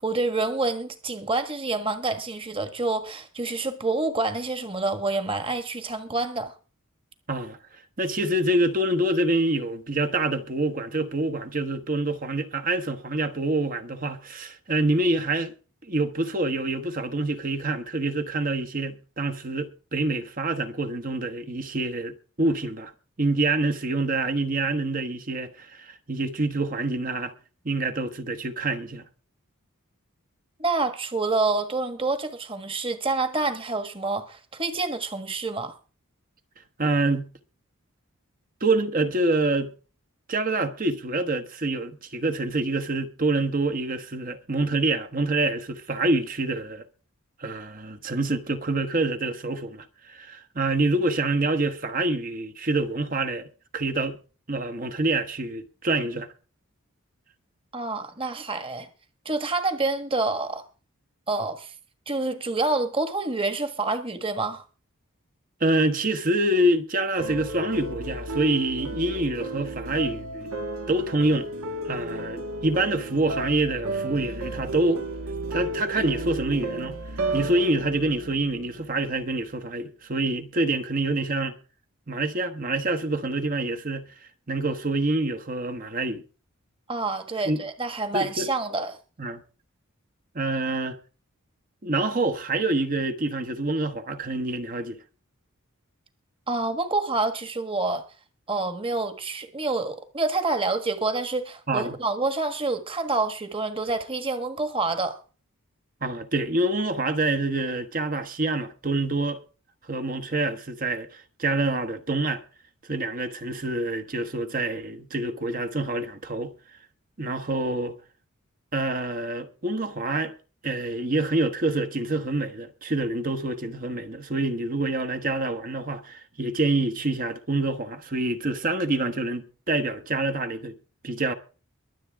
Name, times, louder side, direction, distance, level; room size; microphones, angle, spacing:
voice 1, 0.0-6.5 30.6-35.8 57.7-58.9 59.2-60.6 61.3-61.7 62.1-64.6 86.9-89.0 96.5-98.0 98.5-105.2, right 3 dB, 25° right, 1.5 m, -27 dB
voice 2, 8.0-15.5 15.9-22.9 23.2-27.3 27.6-29.0 36.8-37.3 38.6-39.7 40.3-46.8 47.4-54.2 54.5-56.3 65.6-70.5 70.9-71.5 71.9-75.0 75.5-77.0 77.3-81.6 82.1-84.1 84.5-86.2 87.4-87.6 88.1-88.5 89.2-89.4 90.3-91.0 91.8-95.0 101.7-101.9 106.0-109.4 109.9-112.4 112.9-116.5 117.2-117.9 118.7-120.3 120.6-130.7 131.0-131.3, right 2 dB, 40° right, 1.1 m, -26 dB
sound 1, 67.2-79.3, right 2 dB, 80° right, 1.7 m, -33 dB
23.0 x 8.1 x 3.5 m
head